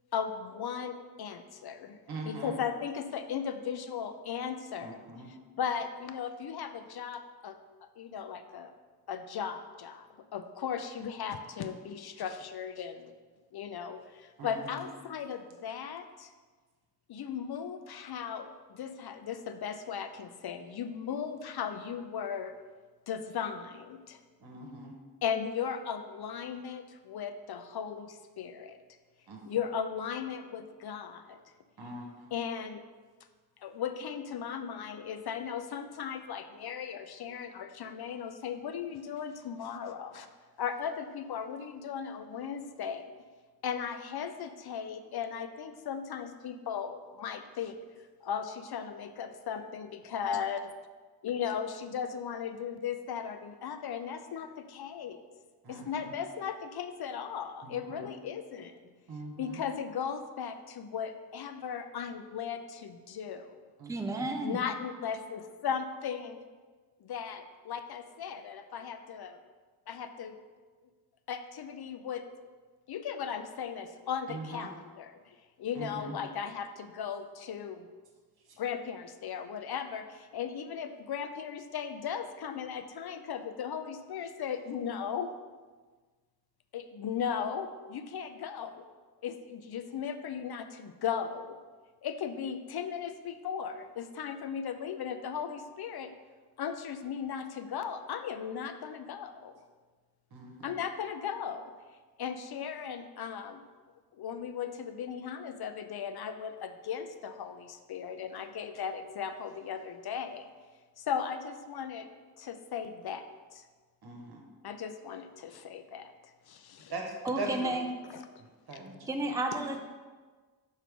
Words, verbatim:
a one answer, mm-hmm. because I think it's an individual answer. Mm-hmm. But, you know, if you have a job, a, you know, like a, a job job, of course you have to be structured and, you know, but mm-hmm. outside of that, you move how, this, this is the best way I can say, you move how you were designed, mm-hmm. and your alignment with the Holy Spirit, mm-hmm. your alignment with God. Mm-hmm. And what came to my mind is, I know sometimes like Mary or Sharon or Charmaine will say, what are you doing tomorrow? Or other people are, what are you doing on Wednesday? And I hesitate, and I think sometimes people might think, oh, she's trying to make up something because, you know, she doesn't want to do this, that, or the other, and that's not the case. It's not, that's not the case at all. It really isn't, because it goes back to whatever I'm led to do. Amen. Not unless it's something that, like I said, that if I have to, I have to, activity with, you get what I'm saying, that's on the mm-hmm. calendar. You know, mm-hmm. like I have to go to Grandparents' Day or whatever. And even if Grandparents' Day does come in that time cover, the Holy Spirit said, no, it, no, you can't go. It's just meant for you not to go. It could be ten minutes before it's time for me to leave. And if the Holy Spirit unctures me not to go, I am not going to go. Mm-hmm. I'm not going to go. And Sharon, um, when we went to the Benihana's the other day, and I went against the Holy Spirit, and I gave that example the other day. So I just wanted to say that. Mm-hmm. I just wanted to say that. That's, oh, that's can I, can I add a little?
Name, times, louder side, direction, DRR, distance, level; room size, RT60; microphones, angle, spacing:
voice 1, 0.1-2.0 2.2-5.0 5.3-7.6 8.0-8.7 9.1-13.1 13.5-16.3 17.1-22.5 23.1-24.2 25.2-28.8 29.4-31.4 31.8-31.9 32.3-32.8 33.6-40.3 40.6-43.1 43.6-47.8 48.2-50.6 51.2-55.2 55.7-58.8 59.4-63.6 64.4-66.4 67.0-69.4 69.9-70.4 71.3-72.2 72.9-77.9 78.6-85.3 86.7-88.8 89.2-91.6 92.0-96.1 96.6-99.7 100.6-103.6 104.1-110.5 111.0-112.1 112.4-113.3 113.5-113.6 114.6-116.9 118.1-118.3 118.7-118.8, left 7 dB, 70° left, 9 dB, 0.5 m, -37 dB
voice 2, 2.1-2.5 4.8-5.3 14.4-14.6 24.4-24.9 29.3-29.4 31.8-32.3 55.6-55.9 57.6-58.1 59.1-59.6 63.8-63.9 74.3-74.7 75.8-76.1 100.3-100.5 114.0-114.4 116.9-117.7 118.7-119.0, right 2 dB, 65° right, 1 dB, 1.1 m, -40 dB
voice 3, 63.9-64.6 117.2-117.9 119.1-119.8, right 2 dB, 10° right, 3 dB, 0.4 m, -32 dB
6.0 x 4.4 x 3.5 m, 1.4 s
wide cardioid pair, 115°, 40 cm